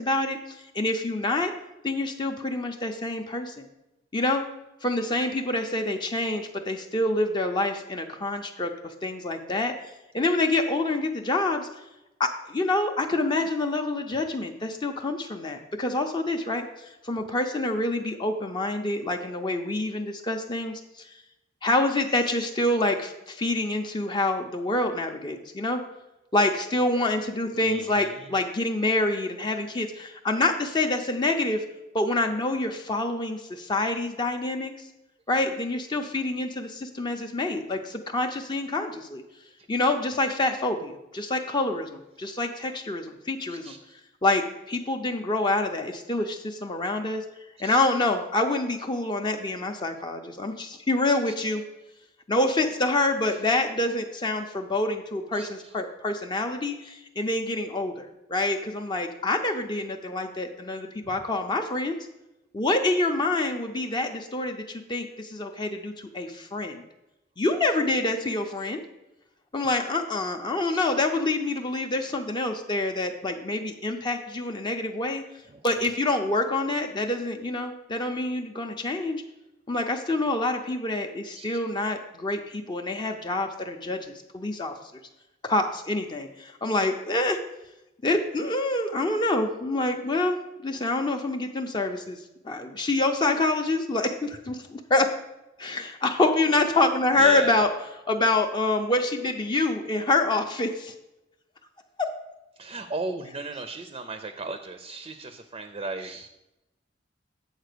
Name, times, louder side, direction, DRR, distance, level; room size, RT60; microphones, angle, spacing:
voice 1, 0.0-1.5 1.8-3.7 4.1-4.4 4.8-9.7 10.1-11.7 12.2-21.1 21.6-25.8 26.3-31.6 31.9-34.7 35.3-39.2 39.7-43.8 44.2-47.2 47.6-51.6 52.3-62.0 62.5-66.8 67.4-68.8 69.5-75.2 75.6-79.2 79.7-84.7 85.4-87.4 88.0-90.4 90.6-92.2 92.4-95.1 95.6-97.7 98.1-100.9 102.0-102.1, left 2 dB, 25° left, 4 dB, 0.5 m, -26 dB
voice 2, 27.6-28.3 43.6-43.8 47.6-47.8 51.3-51.4 55.3-55.5 70.7-70.8 81.4-81.6 97.2-97.6 102.6-106.3, right 3 dB, 30° right, 8 dB, 0.5 m, -36 dB
8.0 x 4.1 x 6.6 m, 0.95 s
head